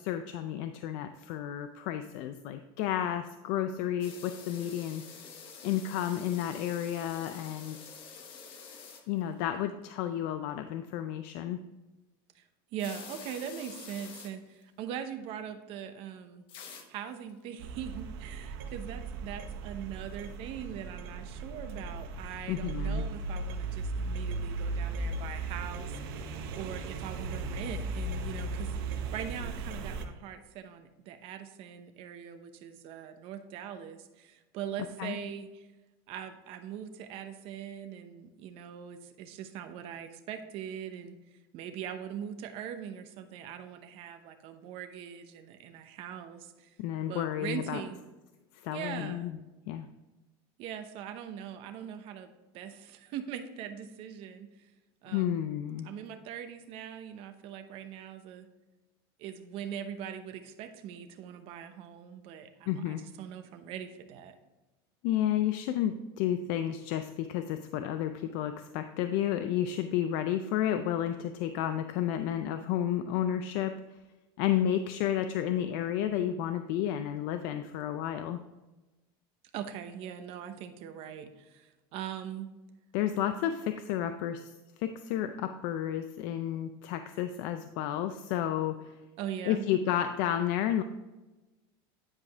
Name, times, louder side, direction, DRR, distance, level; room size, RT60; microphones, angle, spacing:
voice 1, 0.0-5.0 5.6-7.8 9.1-11.6 22.5-23.0 35.0-35.2 46.8-47.8 48.5-49.4 49.7-49.9 55.1-55.9 62.7-63.0 65.0-73.8 74.4-78.4 82.9-84.5 84.8-89.0 89.4-90.8, left 11 dB, 60° left, 8 dB, 0.5 m, -31 dB
sound 1, 4.0-9.2 9.5-9.7 12.8-14.3 14.6-14.7 15.0-15.1 16.5-16.9 17.3-17.4, left 6 dB, 45° left, 1.1 m, -48 dB
voice 2, 12.7-16.4 16.9-26.2 26.5-35.7 36.1-46.8 47.1-48.0 48.7-49.3 50.6-54.7 55.0-55.4 55.8-58.5 59.2-64.4 79.5-82.5 89.2-89.7, right 9 dB, 50° right, 7 dB, 0.9 m, -41 dB
sound 2, 17.6-30.1, right 3 dB, 75° right, 1.0 m, -37 dB
9.8 x 5.0 x 3.5 m, 1.1 s
cardioid pair, 155°, 12 cm